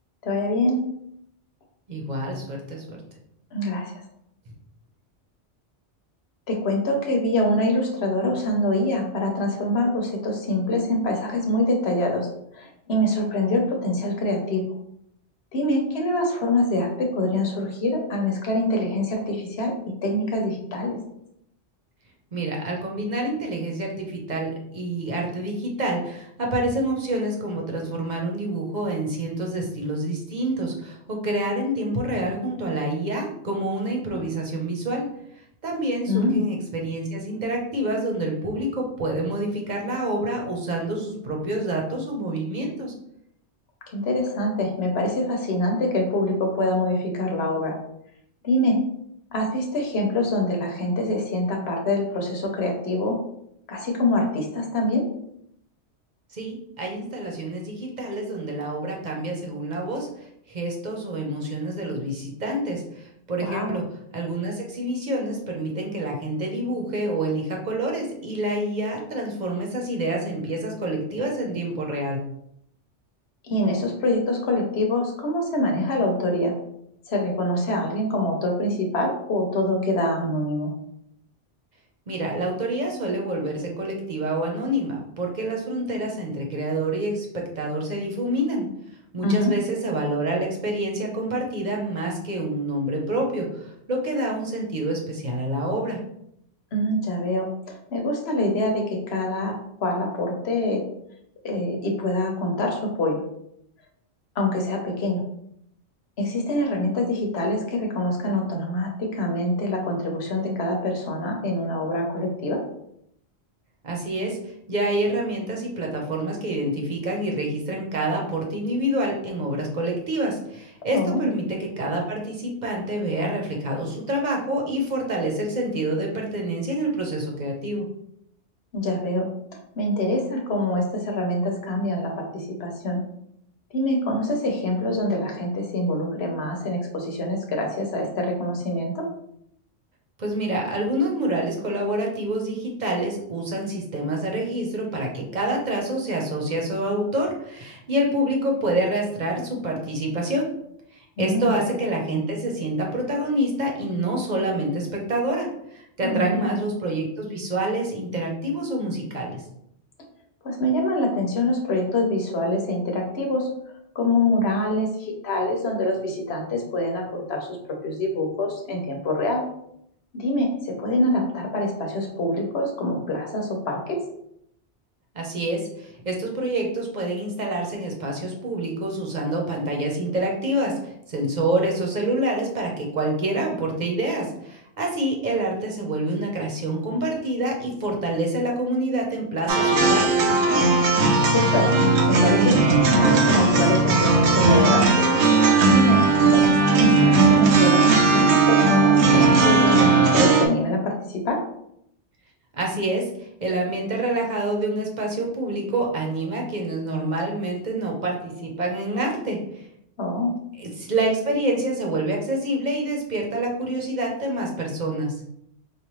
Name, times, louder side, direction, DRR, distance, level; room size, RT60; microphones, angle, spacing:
voice 1, 0.2-0.8 3.5-4.0 6.5-12.3 12.5-14.6 15.5-19.7 20.0-21.0 36.1-36.5 43.9-47.7 48.4-48.8 49.3-53.2 53.7-55.0 63.4-63.8 73.5-76.5 77.1-80.7 89.2-89.5 96.7-100.8 101.4-103.2 104.4-105.2 106.2-112.6 120.9-121.3 128.7-129.3 129.8-133.0 133.7-139.1 151.2-151.7 156.0-156.5 160.4-163.5 163.9-169.4 170.1-174.0 191.2-191.7 192.1-195.1 195.6-201.4 210.0-210.3, left 1 dB, 65° left, 1 dB, 1.1 m, -25 dB
voice 2, 1.9-3.0 22.3-35.1 35.6-42.9 56.3-60.1 60.5-63.8 64.1-72.2 82.1-88.7 89.1-96.0 113.8-114.4 114.7-127.9 140.2-150.5 150.9-159.4 175.1-190.3 202.5-209.6 210.6-215.1, right 1 dB, 45° right, 0 dB, 0.9 m, -27 dB
sound 1, 189.5-200.5, right 3 dB, 80° right, 0.9 m, -17 dB
4.9 x 2.5 x 3.1 m, 0.74 s
omnidirectional pair, 1.2 m